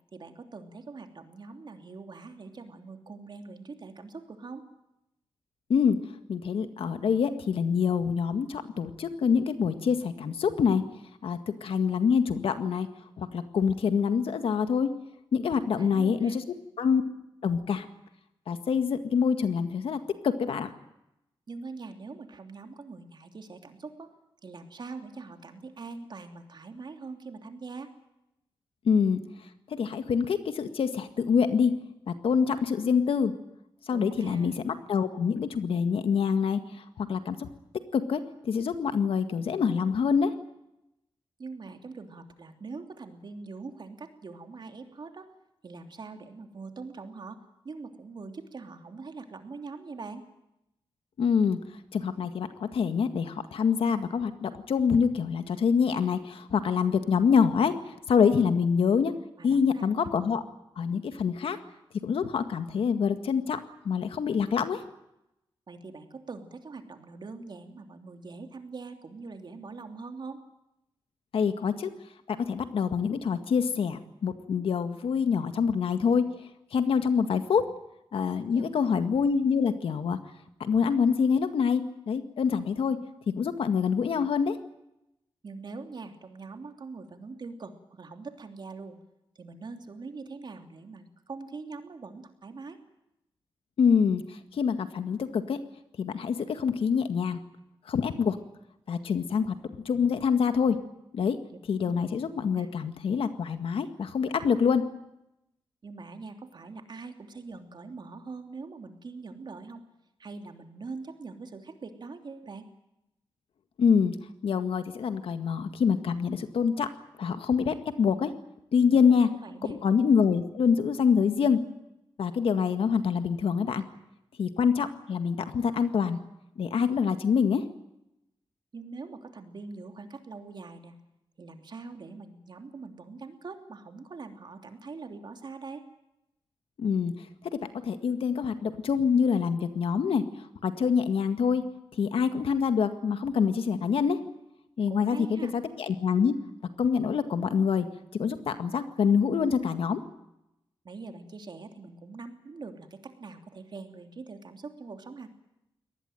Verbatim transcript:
Thì bạn có từng thấy cái hoạt động nhóm nào hiệu quả để cho mọi người cùng rèn luyện trí tuệ cảm xúc được không? Ừm, mình thấy ở đây ấy, thì là nhiều nhóm chọn tổ chức, ơ, những cái buổi chia sẻ cảm xúc này, à, thực hành lắng nghe chủ động này, hoặc là cùng thiền ngắn giữa giờ thôi. Những cái hoạt động À, này được ấy, nó sẽ đấy. giúp tăng đồng cảm và xây dựng cái môi trường làm việc rất là tích cực đấy bạn ạ. Nhưng ở nhà nếu mà trong nhóm có người ngại chia sẻ cảm xúc á, thì làm sao để cho họ cảm thấy an toàn và thoải mái hơn khi mà tham gia? Ừm, thế thì hãy khuyến khích cái sự chia sẻ tự nguyện đi và tôn trọng sự riêng tư. Sau đấy Đúng thì là mình sẽ ha. bắt đầu bằng những cái chủ đề nhẹ nhàng này, hoặc là cảm xúc tích cực ấy, thì sẽ giúp mọi người, kiểu, dễ mở lòng hơn đấy. Nhưng mà trong trường hợp là nếu có thành viên giữ khoảng cách dù không ai ép hết á, thì làm sao để mà vừa tôn trọng họ nhưng mà cũng vừa giúp cho họ không có thấy lạc lõng với nhóm vậy bạn? Ừm, trường hợp này thì bạn có thể nhé để họ tham gia vào các hoạt động chung như kiểu là trò chơi nhẹ này, hoặc là làm việc nhóm nhỏ ấy. Sau đấy thì là mình nhớ nhé, Hoạt ghi động nhận đóng góp của ha. họ ở những cái phần khác thì cũng giúp họ cảm thấy là vừa được trân trọng mà lại không bị lạc lõng ấy. Vậy thì bạn có từng thấy cái hoạt động nào đơn giản mà mọi người dễ tham gia cũng như là dễ mở lòng hơn không? Đây có chứ, bạn có thể bắt đầu bằng những cái trò chia sẻ một điều vui nhỏ trong một ngày thôi, khen nhau trong một vài phút, ờ, những cái Được câu hỏi đó. vui như là kiểu, ờ, "Bạn muốn ăn món gì ngay lúc này?" Đấy, đơn giản thế thôi thì cũng giúp mọi người gần gũi nhau hơn đấy. Nhưng nếu nha, trong nhóm á, có người phản ứng tiêu cực hoặc là không thích tham gia luôn, thì mình nên xử lý như thế nào để mà không khí nhóm nó vẫn thoải mái? Ừm, khi mà gặp phản ứng tiêu cực ấy, thì bạn hãy giữ cái không khí nhẹ nhàng, không ép buộc và chuyển sang hoạt động chung dễ tham gia thôi. Đấy, thì điều này sẽ giúp mọi người cảm thấy là thoải mái và không bị áp lực luôn. Nhưng mà nha, có phải là ai cũng sẽ dần cởi mở hơn nếu mà mình kiên nhẫn đợi không? Hay là mình nên chấp nhận cái sự khác biệt đó vậy bạn? Ừm, nhiều người thì sẽ dần cởi mở khi mà cảm nhận được sự tôn trọng và họ không bị ép ép buộc ấy. Tuy nhiên Mình nha, cũng vậy cũng nè. có những người sẽ luôn giữ ranh giới riêng và cái điều này nó hoàn toàn là bình thường ấy bạn. Thì quan trọng là mình tạo không gian an toàn để ai cũng được là chính mình ấy. Nhưng nếu mà có thành viên giữ khoảng cách lâu dài nè, thì làm sao để mà nhóm của mình vẫn gắn kết mà không có làm họ cảm thấy là bị bỏ xa đây? Ừm, thế thì bạn có thể ưu tiên các hoạt động chung như là làm việc nhóm này, hoặc là chơi nhẹ nhàng thôi, thì ai cũng tham gia được mà không cần phải chia sẻ cá nhân ấy. Thì Cũng ngoài ra thì hay cái việc ha. giao tiếp nhẹ nhàng nhé và công nhận nỗ lực của mọi người thì cũng giúp tạo cảm giác gần gũi luôn cho cả nhóm. Nãy giờ bạn chia sẻ thì mình cũng nắm được là cái cách nào có thể rèn luyện trí tuệ cảm xúc trong cuộc sống ha.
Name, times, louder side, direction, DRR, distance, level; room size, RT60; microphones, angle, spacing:
voice 1, 0.1-4.7 15.7-16.4 21.5-24.1 24.4-27.9 33.9-34.6 41.4-45.3 45.6-47.4 47.6-50.3 59.4-59.9 65.7-70.4 78.4-78.9 85.4-89.0 89.3-92.8 101.8-102.0 102.2-102.7 105.8-109.8 110.2-112.7 118.9-119.0 119.4-119.8 128.7-130.9 131.4-135.8 144.9-145.5 150.8-155.3, right 4 dB, 55° right, 6 dB, 2.9 m, -43 dB
voice 2, 6.3-10.8 11.2-12.9 13.2-14.9 15.3-16.4 16.8-17.0 17.4-17.9 18.5-20.7 28.9-29.2 29.7-31.7 32.1-33.3 33.9-37.5 37.9-40.3 51.2-51.6 51.9-57.8 58.1-59.1 59.4-60.4 60.8-61.6 62.0-63.6 63.8-64.8 71.3-71.9 72.3-76.2 76.7-77.6 78.1-80.2 80.6-83.0 83.4-84.6 93.8-95.6 96.0-97.4 97.9-98.4 98.9-99.6 99.9-100.8 101.1-101.4 101.7-104.8 113.8-114.2 114.4-116.9 117.2-118.3 118.7-119.3 119.7-121.6 122.2-123.8 124.4-126.2 126.6-127.7 136.8-140.2 140.6-141.6 142.0-144.2 144.8-146.3 146.8-147.9 148.1-150.0, left 6 dB, 90° left, 9 dB, 1.8 m, -26 dB
23.5 x 19.0 x 9.2 m, 0.86 s
cardioid pair, 85°, 9 cm